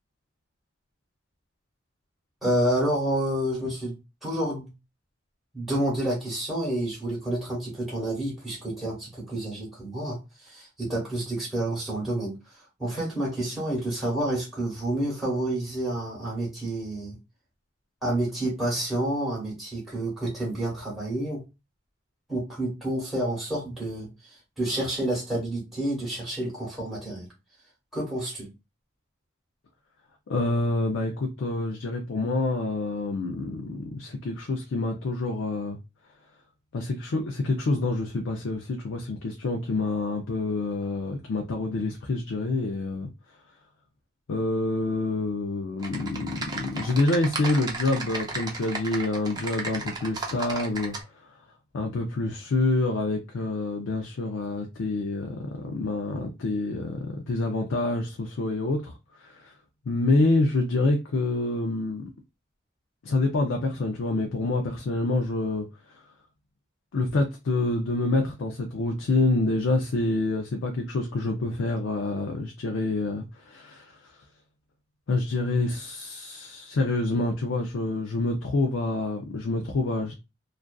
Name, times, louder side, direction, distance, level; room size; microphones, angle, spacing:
voice 1, 2.4-4.7 5.5-10.2 10.4-12.4 12.8-17.2 18.0-21.4 22.3-24.1 24.6-27.3 27.9-28.5, right 1 dB, ahead, 0.9 m, -29 dB
voice 2, 30.3-35.8 36.7-43.1 44.3-51.0 51.7-59.5 59.9-62.1 63.0-65.7 66.9-74.0 75.1-80.1, left 2 dB, 85° left, 0.4 m, -27 dB
Typing, 45.8-51.0, right 3 dB, 20° right, 0.4 m, -34 dB
2.4 x 2.3 x 2.2 m
head